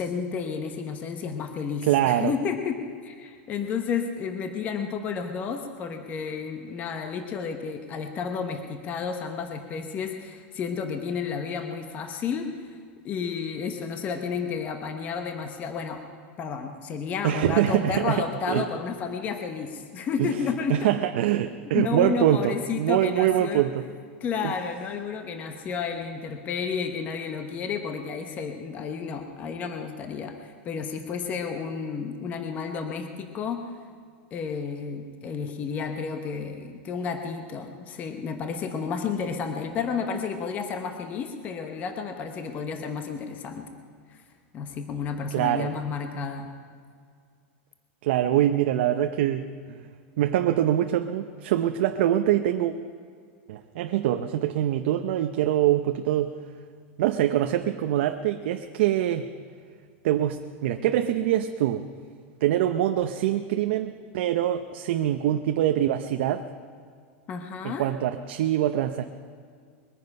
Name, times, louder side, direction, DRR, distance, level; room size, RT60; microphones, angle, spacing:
voice 1, 0.0-2.8 3.0-12.7 13.0-16.0 16.4-20.9 21.7-23.7 24.2-33.6 34.3-43.6 44.1-44.2 44.5-46.5 67.3-67.8, left 6 dB, 25° left, 6 dB, 1.0 m, -31 dB
voice 2, 1.8-2.3 17.2-18.6 20.2-20.4 20.7-23.8 24.4-24.5 45.3-45.7 48.0-49.8 50.2-52.7 53.5-56.3 57.0-59.3 60.0-61.8 62.4-66.4 67.6-69.1, right 12 dB, 60° right, 7 dB, 0.7 m, -24 dB
22.0 x 9.5 x 5.4 m, 2.1 s
supercardioid pair, 165°, 7 cm